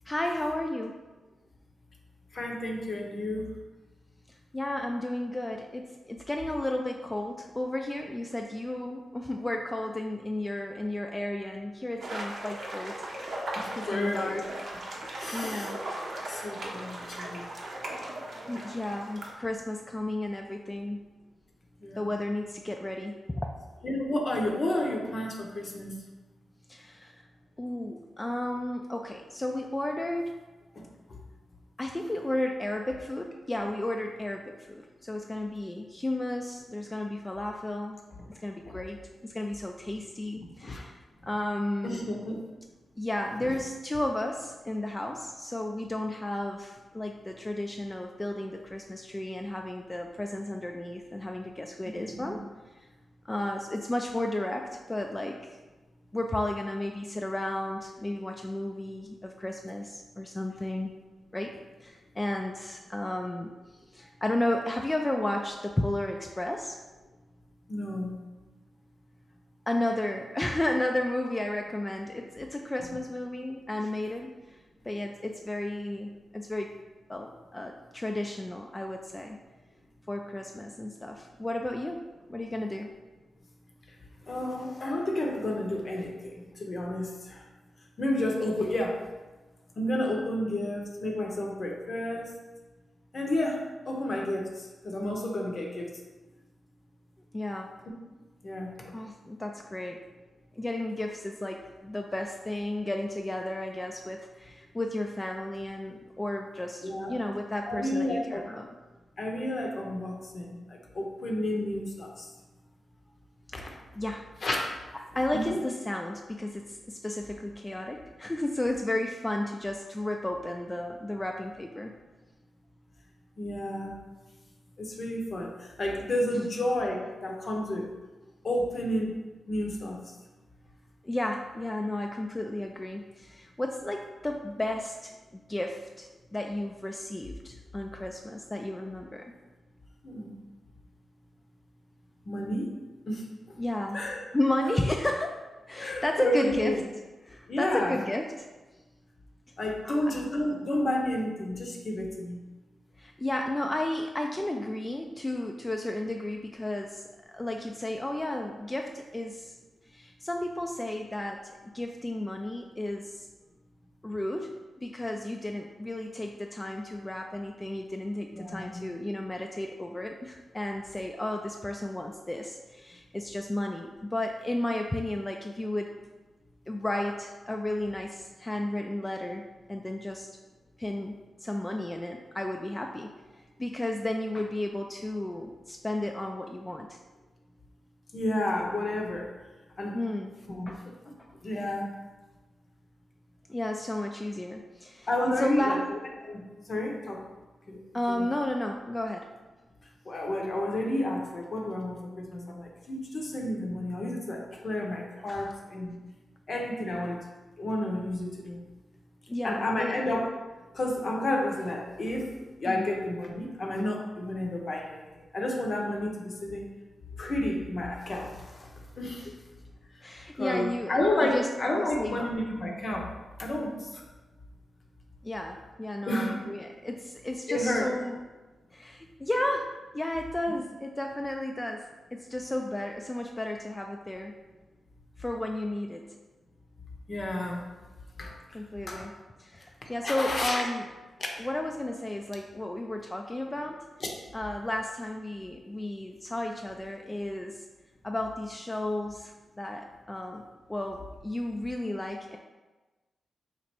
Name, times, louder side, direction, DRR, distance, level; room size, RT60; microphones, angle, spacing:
voice 1, 0.1-0.9 4.3-12.9 13.7-14.4 15.3-15.8 18.5-21.0 22.0-23.5 26.7-27.2 27.6-30.3 31.8-38.0 38.3-42.1 43.0-52.4 53.2-55.4 56.1-60.9 61.3-61.5 61.8-63.5 63.9-66.8 69.7-74.6 74.8-76.7 77.1-79.4 80.1-82.0 82.3-82.9 97.3-97.7 98.9-100.0 100.6-108.7 113.5-114.2 115.0-121.9 131.0-139.3 143.6-144.1 144.3-145.4 145.7-146.7 147.2-148.5 149.8-150.0 153.0-159.5 159.9-163.3 164.0-164.5 164.8-175.9 176.7-180.3 180.8-183.1 183.6-187.0 189.9-190.3 190.7-191.3 193.5-195.1 195.4-195.8 197.9-199.3 205.3-205.6 209.3-210.0 212.7-212.9 219.2-219.3 220.0-221.5 222.0-222.3 225.2-228.2 228.7-229.7 229.9-234.3 235.2-236.1 238.5-239.1 239.4-240.9 241.4-243.8 244.3-247.6 248.0-250.4 250.7-252.4, left 1 dB, 20° left, 2 dB, 0.3 m, -33 dB
voice 2, 2.3-3.5 13.5-14.5 15.2-15.7 16.2-17.5 21.8-22.1 23.8-26.0 30.8-30.9 38.6-38.8 40.4-40.8 41.8-42.4 43.5-43.6 52.0-52.3 67.7-68.2 84.3-87.4 88.0-89.0 89.8-92.4 93.1-95.9 98.4-98.9 106.8-107.2 107.7-108.4 109.2-112.3 113.5-113.6 114.4-114.6 115.3-115.4 123.4-124.0 124.8-127.9 128.4-129.2 129.5-130.0 140.0-140.3 142.3-142.7 143.1-143.6 143.9-144.2 145.7-146.8 147.5-148.0 149.6-152.4 168.3-168.9 188.1-189.3 189.8-190.0 190.5-190.7 191.4-191.9 195.1-196.0 196.2-196.4 196.7-197.2 197.7-197.8 198.1-198.3 200.0-205.9 206.5-207.2 207.6-208.6 209.4-210.3 210.7-212.3 212.6-215.0 215.3-216.6 217.2-218.7 219.0-219.3 220.3-223.1 223.4-224.0 226.1-226.3 227.5-227.9 237.1-237.6 238.2-238.4 238.9-239.0 240.0-240.6 241.2-241.3 244.0-244.1, left 1 dB, 55° left, 1 dB, 0.7 m, -31 dB
sound 1, 12.0-19.3, right 1 dB, 65° right, 0.6 m, -38 dB
3.0 x 2.5 x 4.3 m, 1.2 s
supercardioid pair, 45°, 0 cm